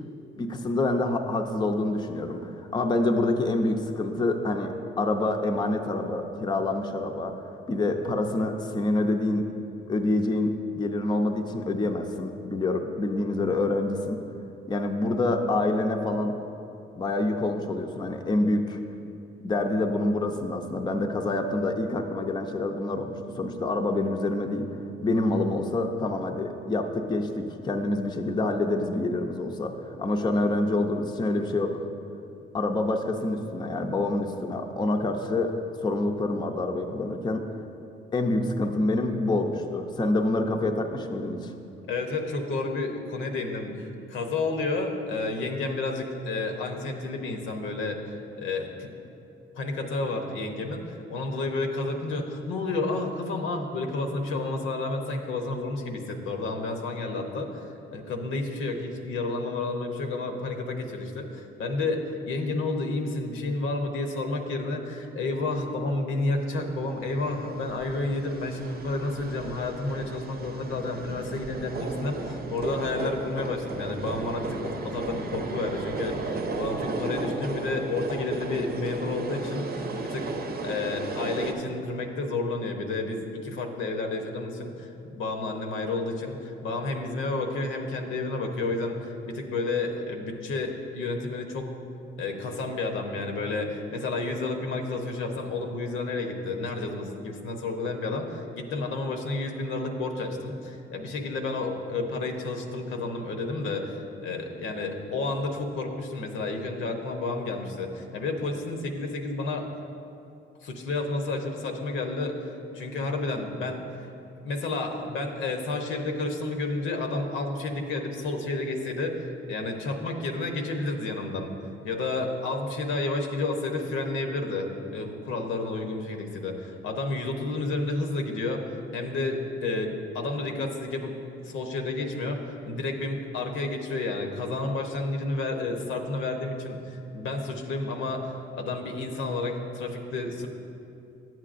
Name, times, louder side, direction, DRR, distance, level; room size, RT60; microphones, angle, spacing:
voice 1, 0.4-7.4 7.7-9.5 9.9-14.2 14.7-16.3 17.0-18.8 19.4-24.7 25.0-31.8 32.5-35.5 35.8-37.5 38.1-41.5, left 2 dB, 20° left, 4 dB, 0.5 m, -27 dB
voice 2, 41.9-48.9 49.5-80.3 80.6-91.7 92.2-109.7 110.6-114.1 114.4-121.5 121.8-128.6 128.9-140.5, left 3 dB, 85° left, 4 dB, 0.8 m, -31 dB
sound 1, 67.2-81.5, right 3 dB, 50° right, 0.7 m, -34 dB
10.5 x 7.5 x 2.5 m, 2.7 s
cardioid pair, 90°, 20 cm